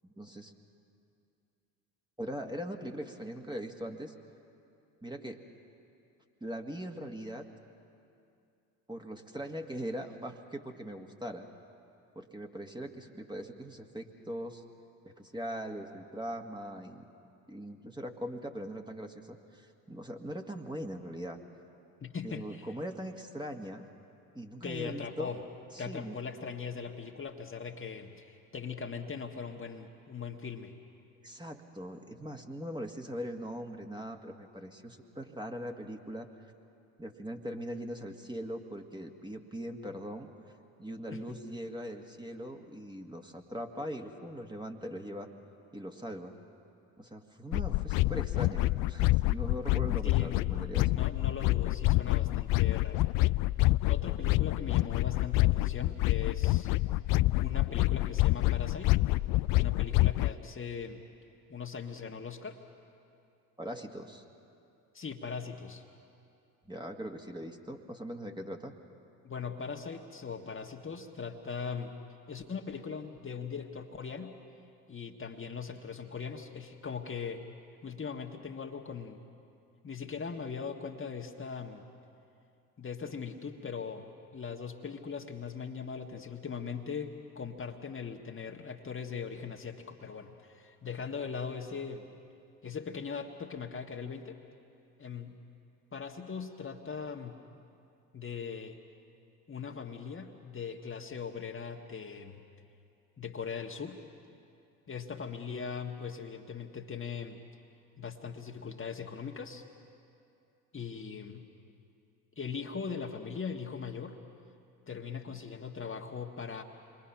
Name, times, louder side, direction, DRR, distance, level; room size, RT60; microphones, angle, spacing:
voice 1, 0.0-0.5 2.2-4.1 5.0-5.4 6.4-7.5 8.9-11.5 12.2-14.6 15.1-17.1 17.5-21.4 22.2-23.9 24.4-25.3 25.7-26.2 31.2-36.5 37.0-40.3 40.8-45.3 45.7-46.3 47.0-51.1 63.6-64.2 66.7-68.7, equal, 10° right, 3 dB, 1.9 m, -41 dB
voice 2, 22.0-22.7 24.6-25.4 25.8-30.7 41.1-41.4 50.0-50.5 50.9-53.3 53.8-56.7 57.4-59.0 59.5-61.0 61.5-62.6 64.9-65.8 69.2-71.9 72.3-74.3 74.9-77.4 77.8-79.2 79.8-81.8 82.8-92.1 92.6-94.4 95.0-95.3 95.9-97.4 98.1-98.8 99.5-102.4 103.2-104.0 104.9-107.4 108.0-109.7 110.7-111.4 112.4-114.2 114.9-116.6, left 6 dB, 25° left, 3 dB, 1.6 m, -40 dB
sound 1, 47.5-60.3, left 19 dB, 45° left, 0.5 m, -27 dB
27.5 x 22.5 x 5.9 m, 2.5 s
figure-of-eight pair, 55°, 46 cm